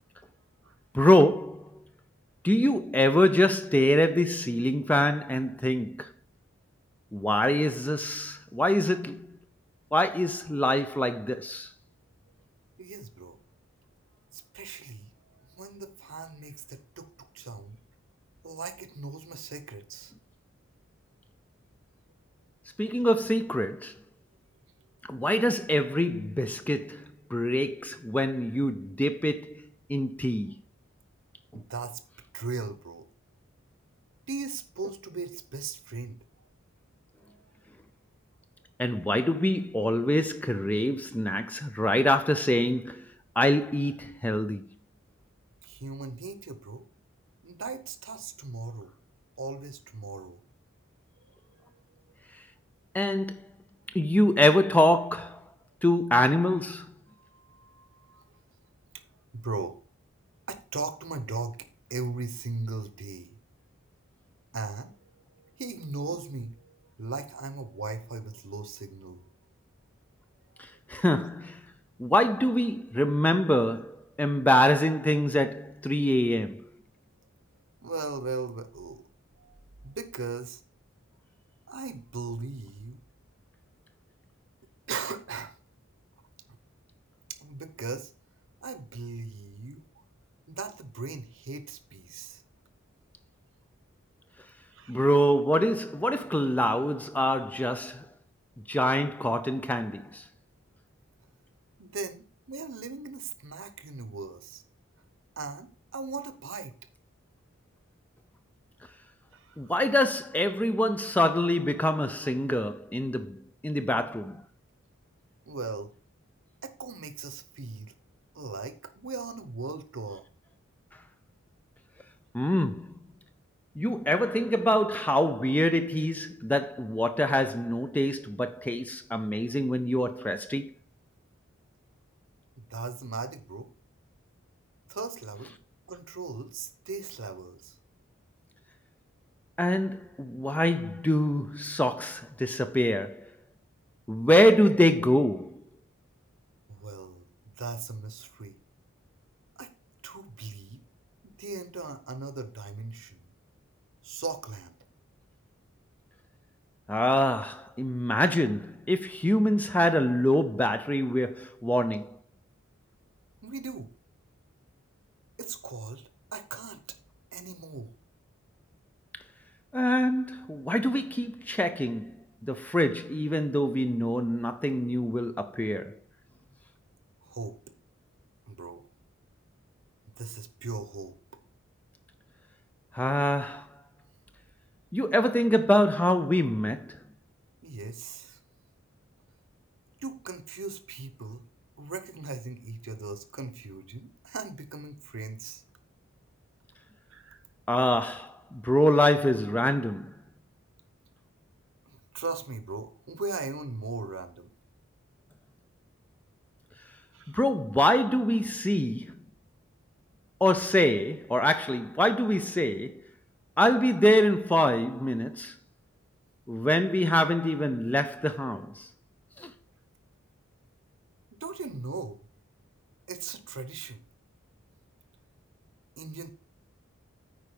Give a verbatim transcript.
Bro, do you ever just stare at the ceiling fan and think, why is this? Why is it? Why is life like this? Yes, bro. Especially when the fan makes the tuk tuk sound like it knows my secrets. Speaking of secrets, why does every biscuit breaks when you dip it in tea? That's betrayal, bro. Tea is supposed to be its best friend. And why do we always crave snacks right after saying, I'll eat healthy? Human nature, bro. Diet starts tomorrow. Always tomorrow. And you ever talk to animals? Bro, I talk to my dog every single day. And he ignores me like I'm a Wi Fi with low signal. Why do we remember embarrassing things at three a m? Well, well, well. Because I believe, because I believe that the brain hates peace. Bro, what is what if clouds are just giant cotton candies? Then we are living in a snack universe. And I want a bite. Why does everyone suddenly become a singer in the in the bathroom? Well, Echo makes us feel like we're on a world tour. Hmm. You ever think about how weird it is that water has no taste but tastes amazing when you are thirsty? That's the magic, bro. Thirst level controls taste levels. And why do socks disappear? Where do they go? Well, that's a mystery. I do believe they enter another dimension. Sockland. Ah, imagine if humans had a low battery wa- warning. We do. It's called I can't anymore. And why do we keep checking the fridge even though we know nothing new will appear? Hope, bro. This is pure hope. Ah, you ever think about how we met? Yes. To confuse people, recognizing each other's confusion and becoming friends. Ah, bro, life is random. Trust me, bro, we are even more random. Bro, why do we see or say, or actually, why do we say, I'll be there in five minutes when we haven't even left the house? Don't you know? It's a tradition. Indian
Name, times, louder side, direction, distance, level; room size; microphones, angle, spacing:
voice 1, 0.9-1.7 2.4-6.1 7.1-9.3 9.9-11.7 22.8-23.9 25.1-30.5 31.5-31.6 38.8-43.0 43.4-44.7 52.9-53.5 53.9-55.4 55.8-56.9 70.6-71.6 72.0-76.7 94.9-98.0 98.7-100.2 109.6-114.4 122.3-122.9 123.8-130.7 139.6-143.2 144.1-145.6 156.9-162.2 169.7-172.1 172.4-176.0 182.9-183.7 184.9-187.0 197.7-200.1 207.3-209.2 210.4-213.0 213.6-215.5 216.5-218.9 219.4-219.5, left 1 dB, 10° left, 0.4 m, -25 dB
voice 2, 12.8-13.4 14.3-15.1 15.5-17.1 17.3-17.8 18.4-20.1 22.9-23.0 31.5-32.0 32.3-33.1 34.3-36.2 45.6-46.9 47.4-48.9 49.4-50.4 51.6-51.7 57.2-58.4 59.3-59.8 60.5-63.4 64.5-65.0 65.4-69.3 70.5-70.7 77.8-79.1 79.4-80.6 81.7-83.0 84.9-85.6 87.4-88.1 88.6-89.8 90.5-92.4 94.7-95.0 101.8-104.6 105.4-106.8 109.3-109.7 115.5-115.9 116.6-117.9 118.3-120.3 122.4-122.6 132.6-133.7 134.9-135.6 135.9-137.8 146.7-147.2 147.6-148.6 149.6-149.7 150.0-150.8 151.2-153.2 154.0-154.7 163.4-163.9 165.4-166.8 167.3-167.9 177.2-177.6 178.5-178.8 180.2-181.4 187.6-188.4 190.0-191.4 191.8-195.6 197.1-197.4 201.9-204.5 207.1-207.4 221.3-222.2 223.1-224.0 226.0-226.3, right 4 dB, 65° right, 0.9 m, -38 dB
9.1 x 4.8 x 5.1 m
head